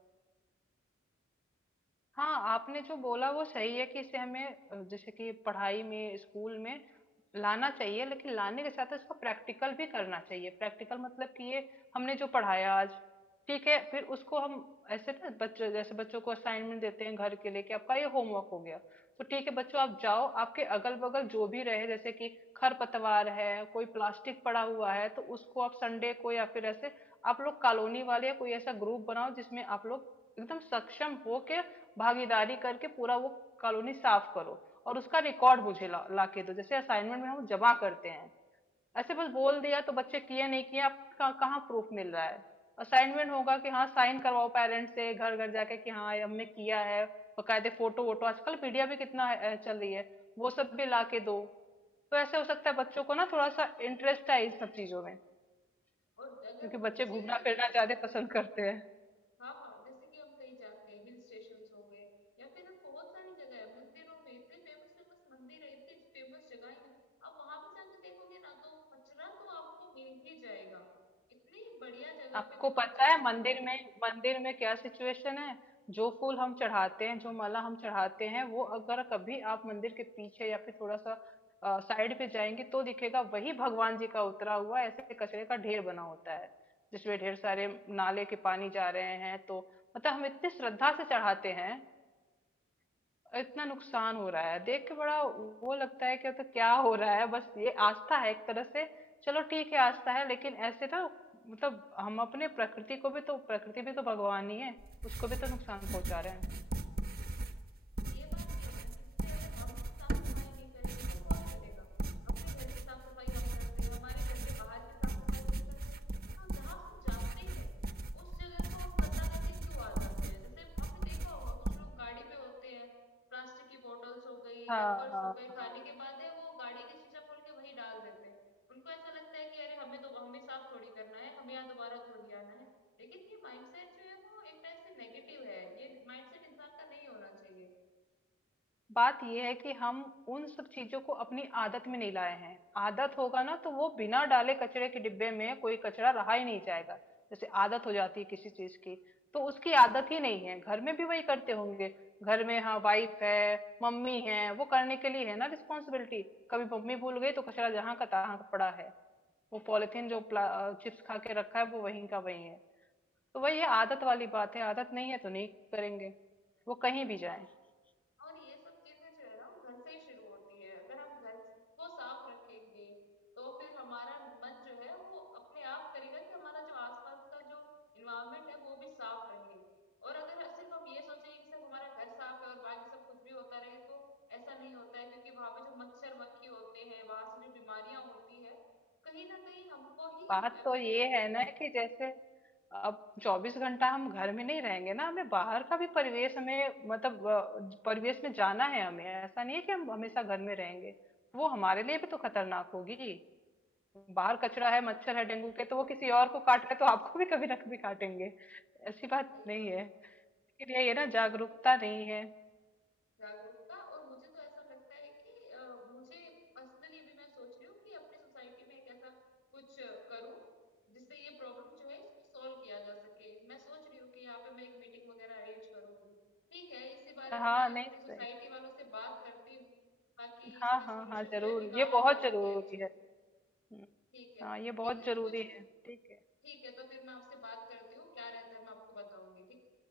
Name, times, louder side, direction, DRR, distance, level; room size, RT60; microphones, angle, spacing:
voice 1, 2.2-6.8 7.3-11.7 11.9-12.9 13.5-18.8 19.2-26.9 27.2-30.0 30.4-31.7 32.0-34.6 34.9-38.3 38.9-42.4 42.8-47.1 47.5-50.1 50.4-51.5 52.1-55.2 56.7-58.8 72.3-75.6 75.9-81.2 81.6-86.5 86.9-89.6 89.9-91.8 93.3-98.9 99.3-101.1 101.4-104.8 105.0-106.4 124.7-125.3 139.0-147.0 147.4-149.0 149.3-151.9 152.2-158.9 159.5-162.6 163.3-166.1 166.7-167.5 190.3-192.1 192.7-200.9 201.3-203.2 203.9-209.9 210.7-212.3 227.3-228.2 230.6-232.9 233.7-233.9 234.4-235.6 235.8-236.0, left 1 dB, 5° left, 11 dB, 0.9 m, -34 dB
voice 2, 56.2-57.7 59.4-62.1 62.4-66.9 67.2-68.8 69.1-70.9 71.5-73.5 108.0-111.9 112.2-116.0 116.4-117.7 118.1-122.9 123.3-128.3 128.7-132.7 133.0-137.7 167.3-167.4 168.2-171.4 171.8-173.0 173.4-177.7 177.9-179.6 180.0-184.0 184.3-188.6 189.0-191.4 204.8-204.9 209.3-210.0 210.9-211.0 213.2-219.1 219.5-220.4 220.9-222.1 222.3-226.1 226.5-229.7 230.2-232.9 234.1-234.5 234.8-235.5 236.4-239.6, left 2 dB, 65° left, 6 dB, 6.2 m, -48 dB
sound 1, 104.8-121.8, right 1 dB, 50° right, 1.3 m, -38 dB
27.0 x 25.5 x 7.6 m, 1.3 s
head